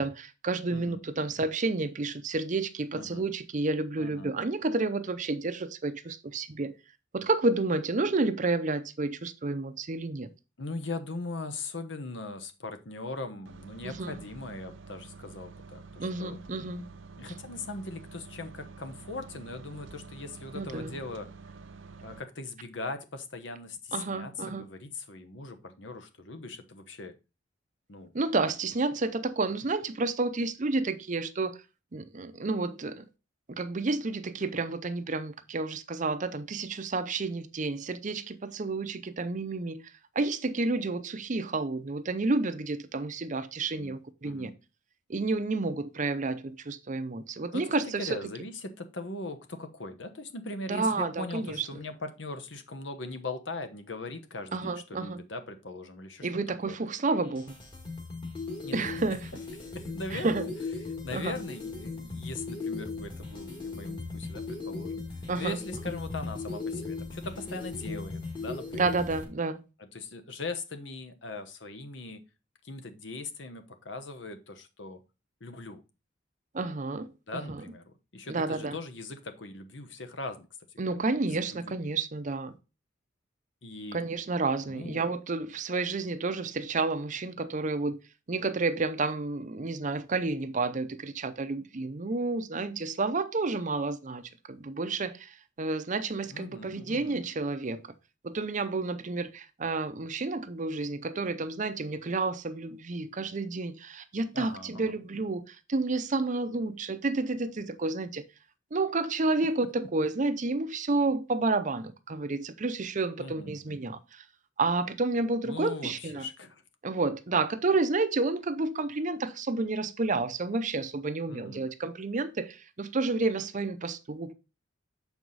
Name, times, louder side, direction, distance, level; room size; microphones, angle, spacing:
voice 1, 0.0-6.7 7.1-10.3 13.8-14.2 16.0-16.8 20.5-21.0 23.9-24.7 28.1-31.6 31.9-33.0 33.5-39.8 40.2-44.5 45.1-48.2 50.7-51.6 54.5-55.2 56.2-57.5 58.7-59.2 60.1-60.5 61.1-61.4 65.3-65.6 68.8-69.6 76.5-77.1 78.3-78.8 80.8-82.5 83.9-88.0 88.3-94.2 94.5-95.3 95.6-97.8 98.2-105.4 105.7-108.2 108.7-114.2 114.6-116.3 116.8-124.3, right 3 dB, 40° right, 0.6 m, -30 dB
voice 2, 0.7-1.0 2.9-3.3 4.0-4.3 10.6-16.4 17.2-21.3 22.0-27.2 27.9-28.1 43.6-44.0 44.2-44.5 47.5-56.3 56.6-56.8 58.6-58.9 59.7-60.5 61.0-65.0 65.4-68.9 69.9-72.2 72.6-75.0 75.4-75.8 77.3-80.5 80.8-81.7 83.6-84.0 84.6-85.0 96.3-97.3 104.3-105.0 113.2-113.8 115.4-116.6 121.3-121.7, left 2 dB, 65° left, 1.1 m, -40 dB
sound 1, 13.5-22.2, right 4 dB, 80° right, 0.7 m, -48 dB
sound 2, 57.2-69.2, left 3 dB, 25° left, 1.8 m, -38 dB
7.1 x 4.7 x 3.9 m
head